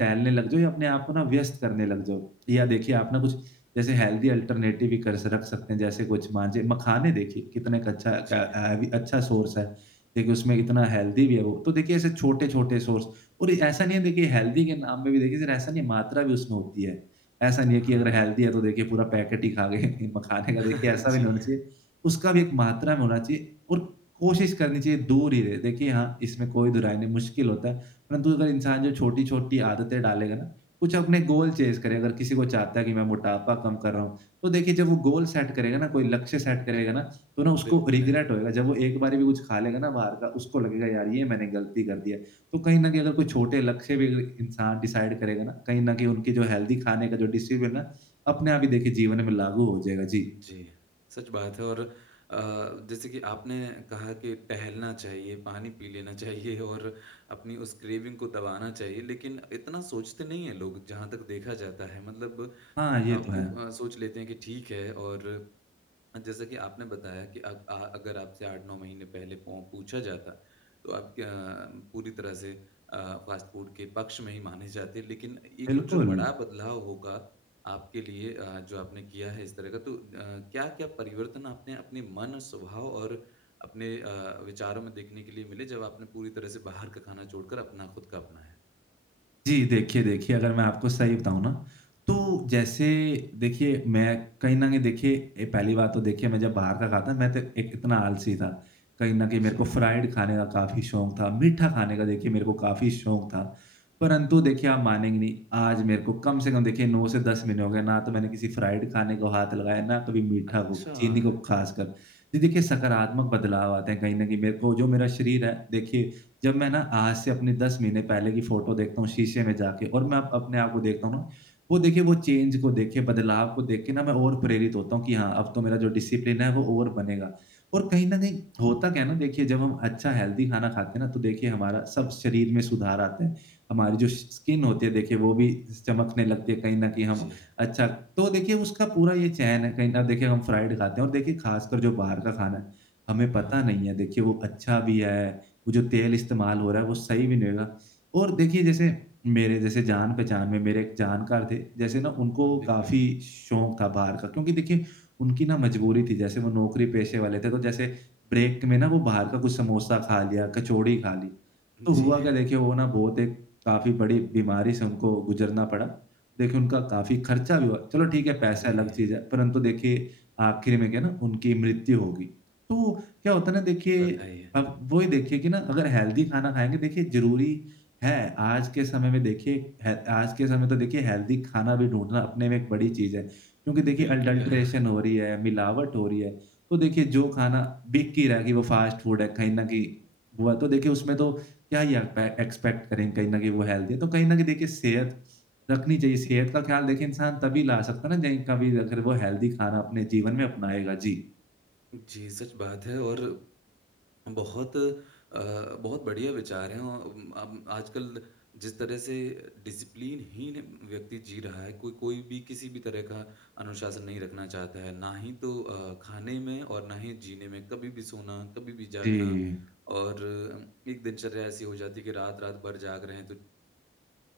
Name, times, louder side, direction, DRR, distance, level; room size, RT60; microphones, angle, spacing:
voice 1, 0.0-2.2 2.5-3.3 3.8-7.3 7.6-9.7 10.2-13.0 13.4-16.9 17.4-21.6 22.0-23.4 23.7-23.8 24.2-27.8 28.1-30.5 30.8-34.1 34.4-37.0 37.4-42.2 42.5-47.8 48.3-50.3 62.8-63.5 75.7-76.2 89.5-91.6 92.1-98.5 99.0-103.5 104.0-111.9 112.3-116.1 116.4-121.2 121.7-127.3 127.7-133.3 133.7-137.3 137.6-142.6 143.1-145.3 145.7-147.7 148.1-148.9 149.2-154.8 155.2-157.9 158.3-161.3 161.9-163.3 163.7-165.9 166.4-170.0 170.4-172.3 172.7-172.9 173.2-174.2 174.5-177.6 178.0-183.2 183.7-186.3 186.7-189.9 190.3-191.4 191.7-195.1 195.7-201.2 219.0-219.5, right 1 dB, 55° right, 9 dB, 1.9 m, -24 dB
voice 2, 8.1-8.6 17.8-18.2 20.6-21.5 37.5-38.2 50.3-50.7 51.1-65.4 66.1-70.4 70.8-72.6 72.9-77.2 77.6-83.2 83.6-88.5 99.3-99.7 110.5-111.3 137.0-137.4 143.3-143.7 152.5-152.9 161.8-162.3 168.5-169.0 174.0-174.5 183.8-184.8 201.9-203.4 204.3-208.2 208.5-219.4 219.9-223.4, right 2 dB, 75° right, 9 dB, 2.1 m, -37 dB
24.0 x 8.4 x 3.9 m, 0.40 s
head